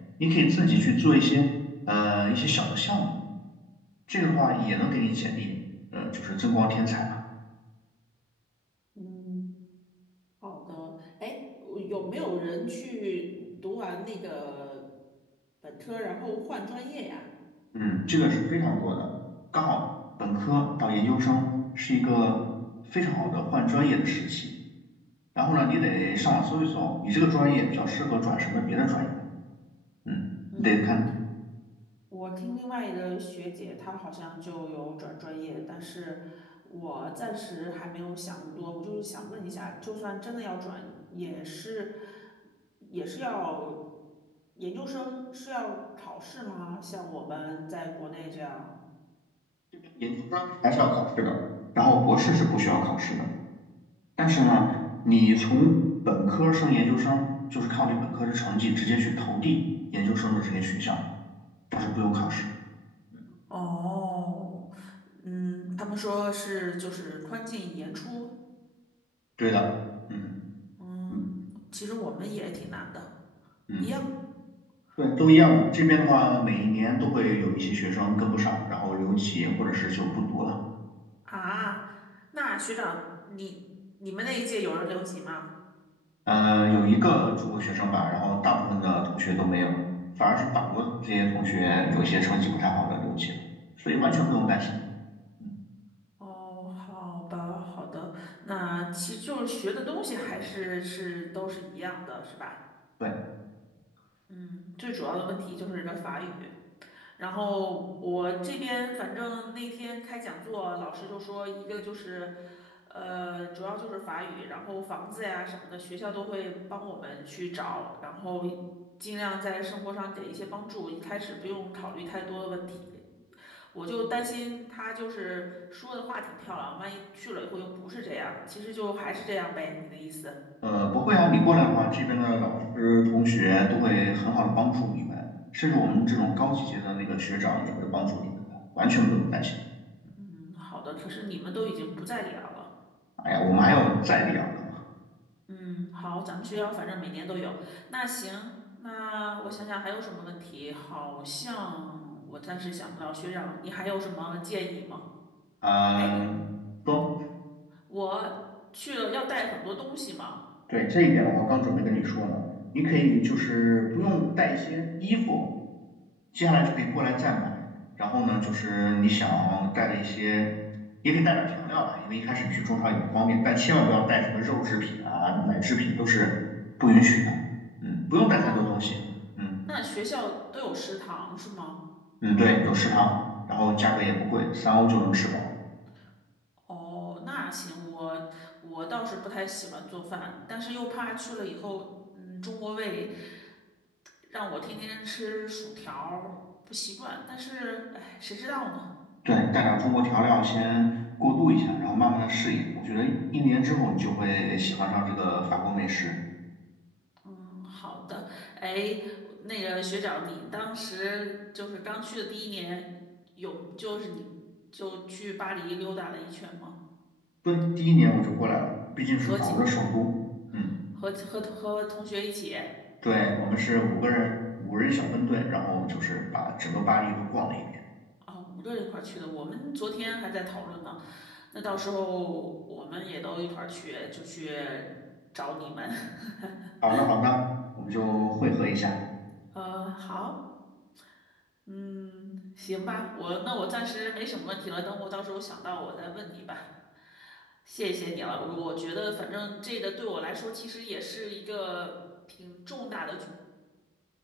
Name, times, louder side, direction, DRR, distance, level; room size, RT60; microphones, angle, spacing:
voice 1, 0.2-1.5 1.9-3.1 4.1-5.6 5.9-7.2 17.7-19.1 19.5-19.8 20.2-21.5 21.8-22.4 22.9-24.5 25.4-29.1 30.1-30.2 30.6-31.1 50.0-51.3 51.8-53.3 54.2-54.8 55.0-55.7 56.1-57.2 57.5-59.6 59.9-61.0 61.7-62.5 63.1-63.2 69.4-69.7 70.1-70.3 71.1-71.2 73.7-73.9 75.0-80.6 86.3-89.8 90.2-93.4 93.8-94.8 95.4-95.5 103.0-103.1 130.6-135.2 135.5-138.3 138.8-139.6 143.2-144.8 155.6-156.3 156.8-157.1 160.7-162.4 162.7-165.4 166.3-167.6 168.0-170.5 171.0-176.3 176.8-177.4 177.8-179.0 179.4-179.5 182.2-183.1 183.5-185.5 199.2-206.2 217.4-220.1 220.5-220.7 223.0-227.6 236.8-237.4 237.8-238.9, left 1 dB, 45° left, -1 dB, 1.1 m, -24 dB
voice 2, 8.9-9.4 10.4-14.8 15.6-17.3 30.5-31.0 32.1-42.3 42.9-43.8 44.6-48.7 63.5-65.0 65.2-68.3 70.8-73.1 73.8-74.1 74.9-75.0 81.2-83.0 83.3-83.6 84.0-85.5 96.2-102.6 104.3-106.5 106.8-118.5 119.0-122.8 123.4-130.4 140.2-142.7 145.5-148.5 148.8-155.0 155.8-156.2 157.7-158.3 158.7-160.4 178.1-178.9 179.7-181.8 185.9-186.1 186.7-193.6 194.3-196.3 196.7-198.9 207.2-212.8 213.4-214.2 214.7-216.7 219.2-219.6 220.5-220.6 220.9-222.7 228.3-234.9 235.3-237.1 237.9-238.3 239.5-240.3 241.0-241.2 241.7-246.7 246.9-251.9 252.4-253.3, left 1 dB, ahead, -6 dB, 1.5 m, -36 dB
13.0 x 4.9 x 2.5 m, 1.2 s
head